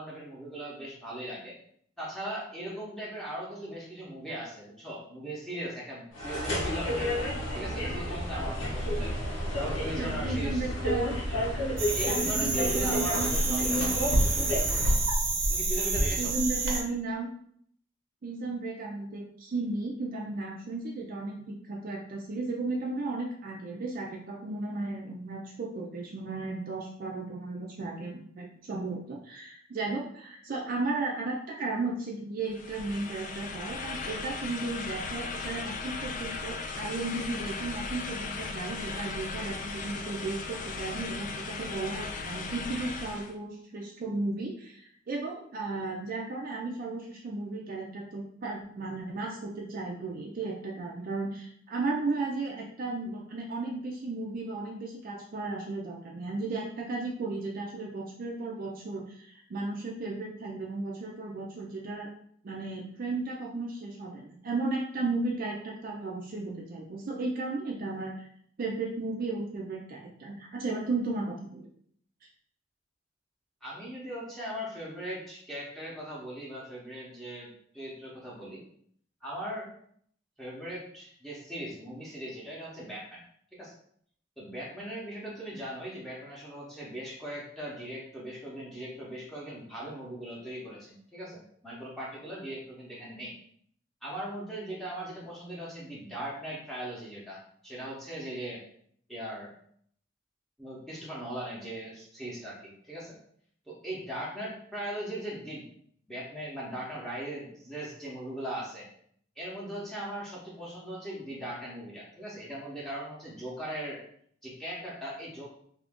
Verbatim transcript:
কাটার মুভিগুলা বেশ ভালোই লাগে। তাছাড়া এরকম টাইপের আরো কিছু বেশ কিছু মুভি আছে, বুঝছো? মুভি সিরিয়াস একটা ঠিক আছে, এই জিনিসটা আমার আমি নাম প্রিজন ব্রেক আমি দেখিনি, কিন্তু আমি নাম শুনেছি যে এটা অনেক বিখ্যাত একটা সিরিজ এবং এটা মনে হয় অনেক আগে, বেশ আগে, তখন মনে হয় আমরা ছোট, বেশ মনে হয় দশ বারো পনেরো বছর আগে সম্ভবত। যাই হোক, সো আমার আর একটা কারণ হচ্ছে গিয়ে এটার মেইন ক্যারেক্টার হয়, আর এটা তুমি যদি দেখো এটা এখন পর্যন্ত আইএমডিবি রেটিং এখন পর্যন্ত প্রায় যেটা যেটা রেটিং বেস করতে পারেনি এবং সেটাকে বলা হয় পৃথিবীর সর্বশ্রেষ্ঠ মুভি। এবং যার কারণে আমি সর্বশ্রেষ্ঠ মুভির ক্যারেক্টার তো মানে মাস হতে চাইবই, এটাই একটা কারণ। কারণ আমার মনে হয় যে একটা মানে অনেক বেশি মুভি বা অনেক বেশি কাজ করার আসলে দরকার নেই। আমি যদি একটা কাজই করি যেটা আসলে বছরের পর বছর মানুষের ফেভারিট থাকবে এবং বছরের পর বছর যেটা মানে ট্রেন্ডটা কখনো শেষ হবে না, এমন একটা মুভির ক্যারেক্টার তো আমি অবশ্যই হতে চাইবো। তো এই কারণে এটা আমার ফেভারিট মুভি এবং ফেভারিট ক্যারেক্টার। আচ্ছা, এবার তুমি তোমার কথা বলো। আমি যদি হচ্ছে আমার ফেভারিট ক্যারেক্টারের কথা বলি বা ফেভারিট যে চরিত্রের কথা বলি, আমার ফেভারিট যে সিরিজ, মুভি সিরিজ যেটা, এটা হচ্ছে ব্যাটম্যান। ঠিক আছে, তো ব্যাটম্যানের বিষয়টা তুমি জানোই যে ব্যাটম্যান আসলে হচ্ছে বেশ কয়েকটা ডিরেক্টর বেশ কয়েকজন ডিরেক্টর বেশ কয়েকজন ভাবে মুভিগুলো তৈরি করেছেন। ঠিক আছে, মানে কোনো পার্টিকুলার ডিরেক্টর কিন্তু এখানে নেই। আমার মধ্যে যেটা আমার যেটা পছন্দ এটা হচ্ছে দি ডার্ক নাইট ট্রায়োলজি, যেটা সেটা হচ্ছে যে যে ইয়ার ক্রিস্টোফার নোলানের যে সিরিজটা আর কি। ঠিক আছে, তো এই ডার্ক নাইট ট্রায়োলজির যে ব্যাটম্যান মানে ডার্ক নাইট রাইজেস যে মুভিগুলো আছে, এর মধ্যে হচ্ছে আমার সবচেয়ে পছন্দ হচ্ছে দি ডার্ক নাইট মুভিটা। ঠিক আছে, এটার মধ্যে কারণ হচ্ছে জোকারের যে ক্যারেক্টারটা, এই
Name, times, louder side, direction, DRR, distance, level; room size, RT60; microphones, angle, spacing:
voice 1, 0.0-1.6 2.0-7.1 7.5-9.1 9.6-10.7 11.3-11.4 11.9-13.9 15.5-16.4 73.6-77.5 77.7-78.6 79.2-79.7 80.4-83.2 83.5-83.7 84.4-93.3 94.0-98.6 99.1-99.5 100.6-103.2 103.7-105.7 106.1-108.9 109.4-114.0 114.4-115.5, right 1 dB, ahead, -6 dB, 0.7 m, -39 dB
Sanisette wash cycle message, 6.1-15.0, equal, 85° left, 1.0 m, -31 dB
voice 2, 10.0-11.1 12.1-13.8 16.2-17.3 18.2-62.1 62.4-68.3 68.6-71.6, right 3 dB, 50° right, -2 dB, 0.4 m, -35 dB
sound 1, 11.8-16.8, right 2 dB, 90° right, 0.8 m, -27 dB
sound 2, 32.5-43.3, left 4 dB, 45° left, 0.3 m, -37 dB
2.8 x 2.5 x 3.5 m, 0.63 s
head